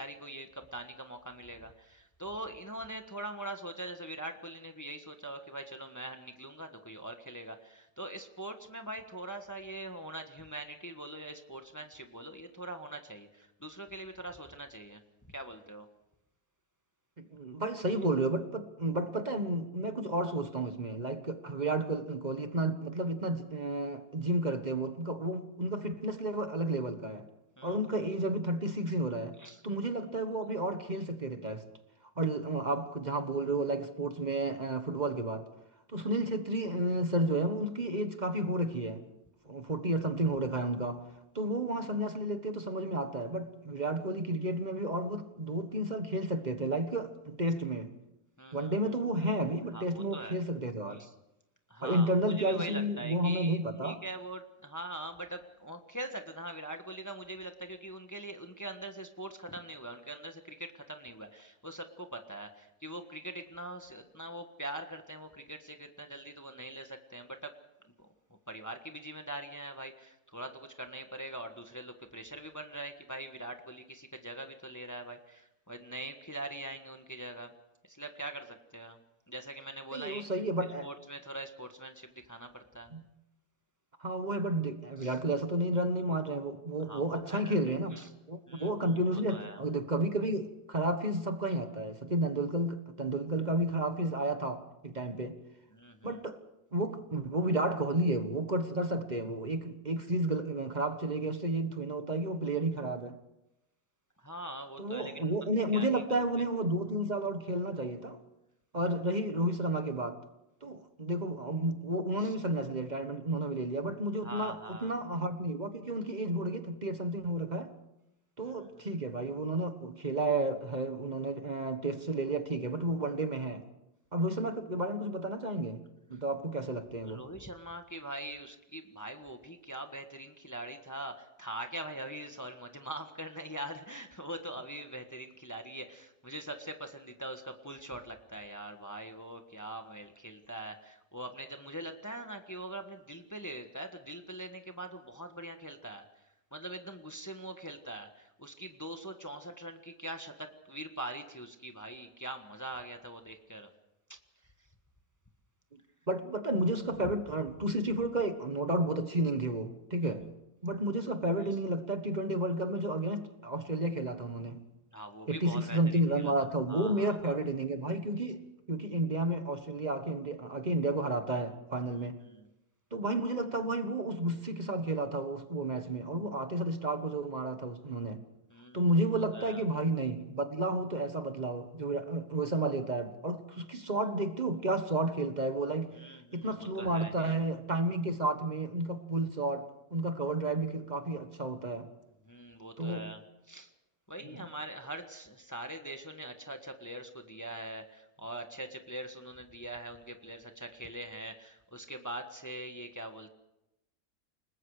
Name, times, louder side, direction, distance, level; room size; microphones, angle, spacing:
voice 1, 0.0-15.0 15.3-15.9 27.6-27.8 29.4-29.6 35.9-36.1 48.4-48.9 49.7-50.4 50.9-51.1 51.7-67.6 68.0-68.1 68.5-77.5 77.8-79.0 79.3-80.2 80.8-82.9 85.0-85.2 86.8-87.6 87.9-88.1 88.5-89.6 95.7-96.2 104.2-105.4 105.7-106.4 112.2-112.3 114.2-114.9 118.4-119.2 126.1-126.2 127.0-153.7 154.1-154.2 160.0-160.1 164.9-167.4 172.2-172.5 178.5-178.8 179.1-179.7 185.9-187.3 192.2-193.7 194.1-203.3, right 1 dB, 10° left, 1.3 m, -43 dB
voice 2, 17.2-27.3 27.6-29.3 29.6-31.6 32.2-35.5 35.9-39.0 39.4-41.0 41.3-47.9 48.5-51.0 51.8-54.0 79.9-80.9 82.9-83.0 84.0-88.0 88.3-95.4 96.0-96.4 96.7-103.2 104.8-108.2 108.7-110.2 110.6-117.7 118.4-123.6 124.1-125.8 126.1-127.2 156.1-160.3 160.6-164.6 165.3-172.2 172.9-178.2 178.7-185.9 186.3-191.9 192.8-193.0 194.3-194.5, right 1 dB, 30° right, 1.4 m, -32 dB
29.5 x 20.0 x 5.0 m
omnidirectional pair, 1.8 m